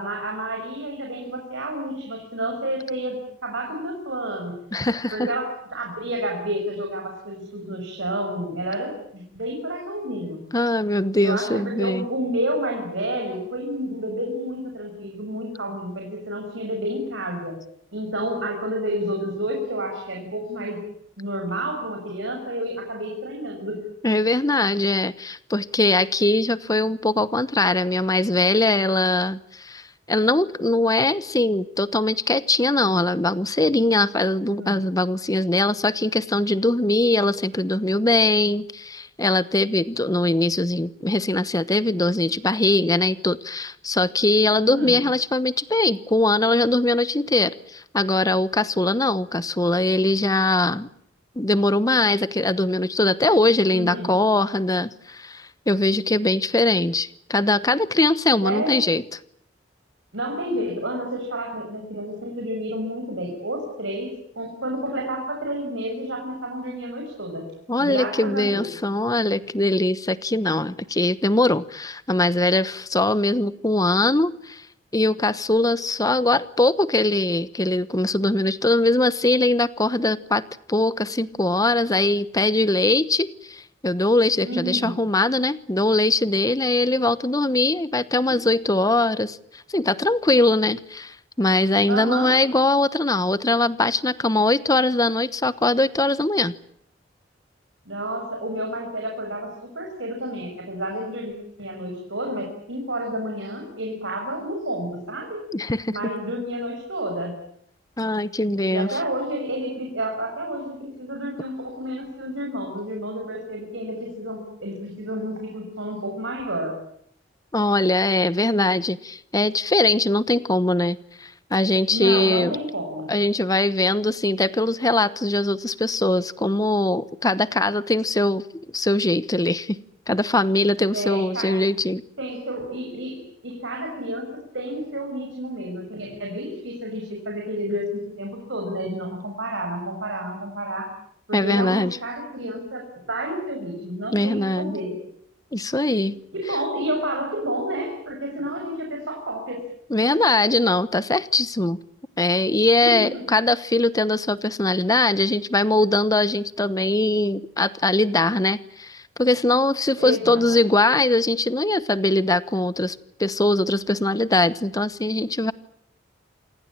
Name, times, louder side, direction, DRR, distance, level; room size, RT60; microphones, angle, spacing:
voice 1, 0.0-4.5 5.1-10.4 11.2-17.5 17.9-20.8 21.2-23.8 34.4-34.8 44.6-44.9 53.7-54.1 58.4-58.9 60.1-67.5 67.8-68.7 84.4-85.0 88.3-88.4 91.9-92.3 97.8-105.4 105.9-107.4 108.7-116.8 121.9-123.1 130.9-131.7 132.2-140.9 141.3-145.0 146.3-149.6 152.8-153.2 160.0-160.6, right 1 dB, 85° right, 1 dB, 6.4 m, -30 dB
voice 2, 4.7-5.3 10.5-12.0 24.0-50.9 51.4-59.0 67.7-74.6 74.9-80.4 80.7-89.4 89.7-96.5 105.5-105.9 108.0-108.9 117.5-122.6 123.1-128.4 128.7-129.8 130.1-132.0 141.3-142.0 144.1-144.7 145.5-146.1 149.9-151.8 152.2-165.5, left 2 dB, 20° left, 16 dB, 1.0 m, -21 dB
28.0 x 19.0 x 8.9 m, 0.70 s
head